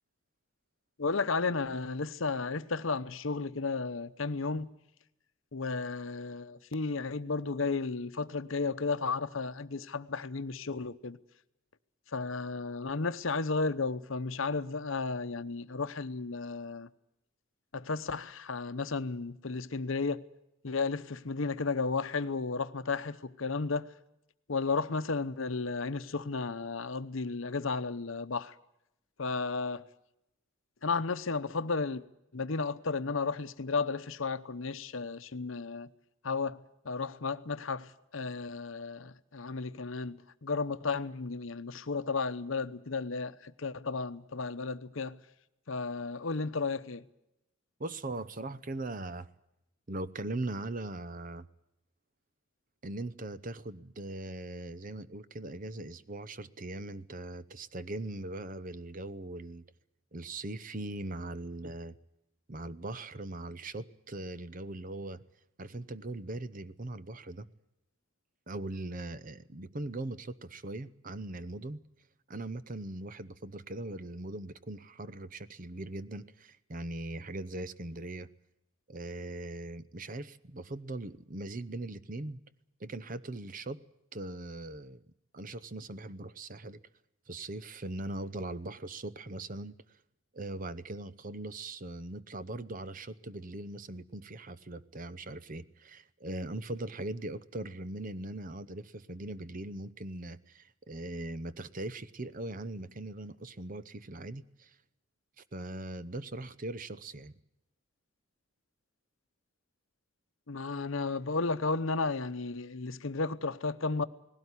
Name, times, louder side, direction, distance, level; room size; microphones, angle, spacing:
voice 1, 1.0-4.7 5.5-11.2 12.1-16.9 17.7-20.2 20.6-23.9 24.5-28.5 29.2-29.9 30.8-32.0 32.3-35.9 36.2-45.2 45.7-47.0 110.5-114.0, left 4 dB, 70° left, 0.9 m, -33 dB
voice 2, 47.8-49.3 49.9-51.5 52.8-59.6 60.1-62.0 62.5-65.2 65.6-67.5 68.5-71.8 72.3-78.3 78.9-82.4 82.8-83.8 84.1-85.0 85.3-86.8 87.3-89.8 90.3-104.7 105.5-107.3, right 2 dB, 40° right, 0.8 m, -40 dB
19.5 x 17.0 x 9.8 m
head